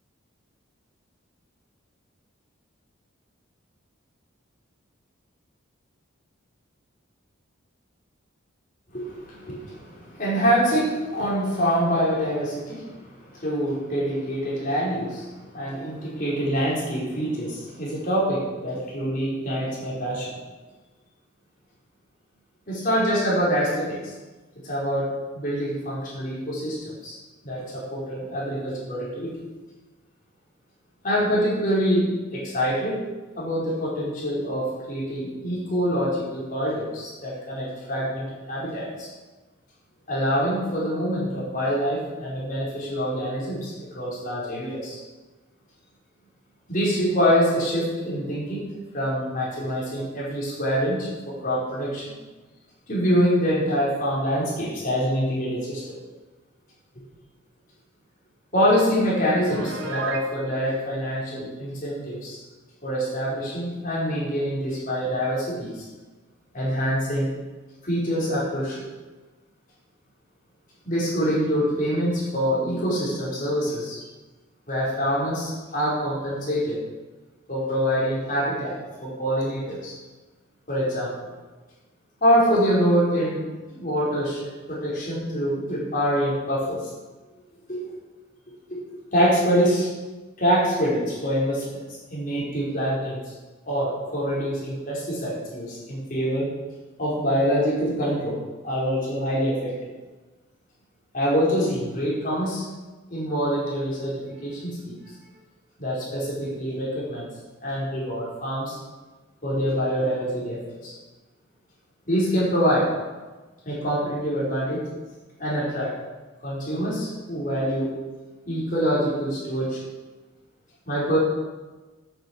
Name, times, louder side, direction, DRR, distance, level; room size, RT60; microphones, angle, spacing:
voice 1, 8.9-15.3 15.5-20.3 22.7-24.1 24.6-25.1 25.3-26.8 27.0-27.1 27.4-29.4 31.0-33.0 33.4-39.1 40.1-45.0 46.7-48.6 48.9-52.0 52.9-55.9 58.5-62.4 62.8-65.8 66.5-67.3 67.8-68.9 70.8-74.0 74.7-76.8 77.5-80.0 80.7-81.3 82.2-84.4 84.7-86.9 87.7-87.8 88.7-88.8 89.1-89.9 90.4-91.8 92.1-93.2 93.7-96.5 97.0-98.4 98.6-99.7 101.1-102.6 103.1-105.0 105.8-107.3 107.6-108.8 109.4-110.9 112.1-112.9 113.6-114.8 115.4-115.9 116.4-117.9 118.5-119.8 120.9-121.2, equal, 40° left, -7 dB, 4.8 m, -25 dB
Piano, 59.5-60.3, right 3 dB, 75° right, 1.4 m, -31 dB
9.3 x 9.0 x 7.2 m, 1.2 s
head